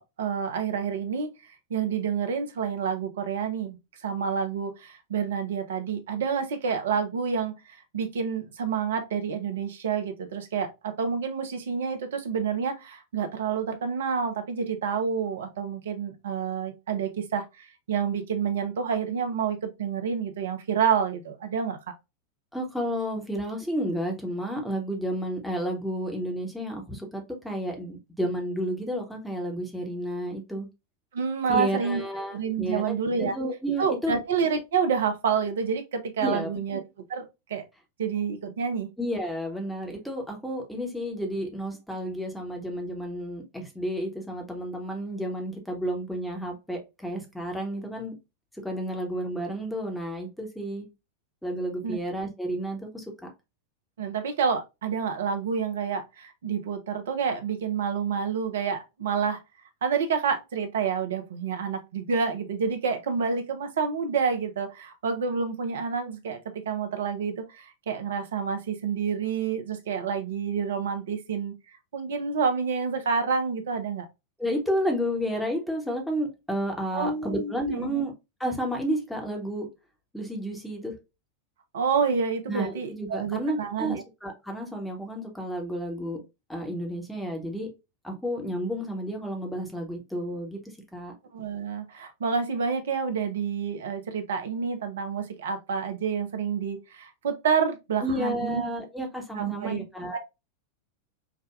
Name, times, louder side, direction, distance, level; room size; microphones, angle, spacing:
voice 1, 0.0-3.8 4.0-21.8 31.1-32.0 32.3-33.3 33.8-36.8 37.1-37.6 38.0-38.9 51.8-52.0 54.0-59.4 59.8-71.5 71.9-74.1 76.9-78.0 81.7-84.0 91.3-98.6 99.4-99.8 100.1-100.2, right 6 dB, 60° right, 0.6 m, -28 dB
voice 2, 22.5-30.7 31.5-34.2 36.2-36.5 39.0-48.1 48.6-50.9 51.4-53.3 74.4-78.1 78.4-79.7 80.1-81.0 82.5-86.2 86.5-87.8 88.0-90.6 90.9-91.1 98.0-100.2, equal, ahead, 0.9 m, -31 dB
4.7 x 2.2 x 2.3 m
figure-of-eight pair, 90°, 0 cm